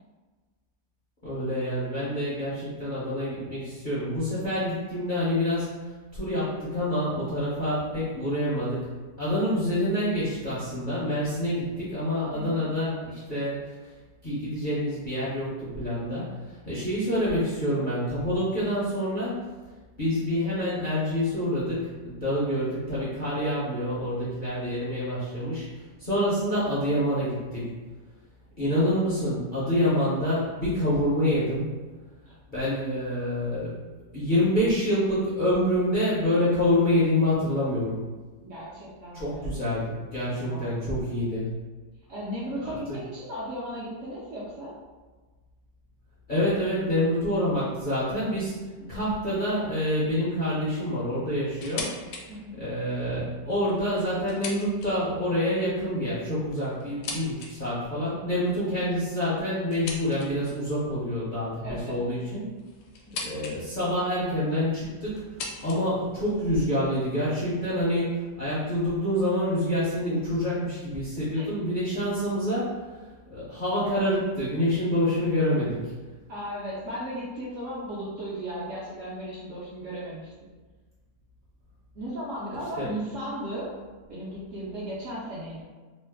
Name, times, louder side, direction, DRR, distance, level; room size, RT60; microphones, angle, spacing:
voice 1, 1.2-5.7 6.1-8.9 9.2-13.6 14.2-16.3 16.7-19.4 20.0-25.7 26.0-27.7 28.6-31.7 32.5-33.8 34.1-38.1 39.1-41.5 42.7-42.8 46.3-48.6 48.9-51.9 52.6-62.4 63.2-65.2 65.6-72.8 73.3-75.9 82.8-82.9, equal, 45° left, -10 dB, 0.7 m, -27 dB
voice 2, 12.3-12.6 20.0-20.2 32.3-32.4 38.4-39.6 40.4-40.7 42.1-44.7 48.8-49.0 52.3-52.6 61.6-62.0 63.1-63.4 71.3-71.5 76.3-80.3 82.0-83.7 84.1-85.6, equal, 60° right, -7 dB, 0.9 m, -36 dB
sound 1, 51.6-52.3 52.6-52.7 53.5-55.2 56.2-57.5 59.7-60.5 61.8-63.6 63.8-64.4 65.1-66.6, left 4 dB, 80° left, 1.2 m, -39 dB
3.1 x 2.0 x 3.4 m, 1.3 s
omnidirectional pair, 1.8 m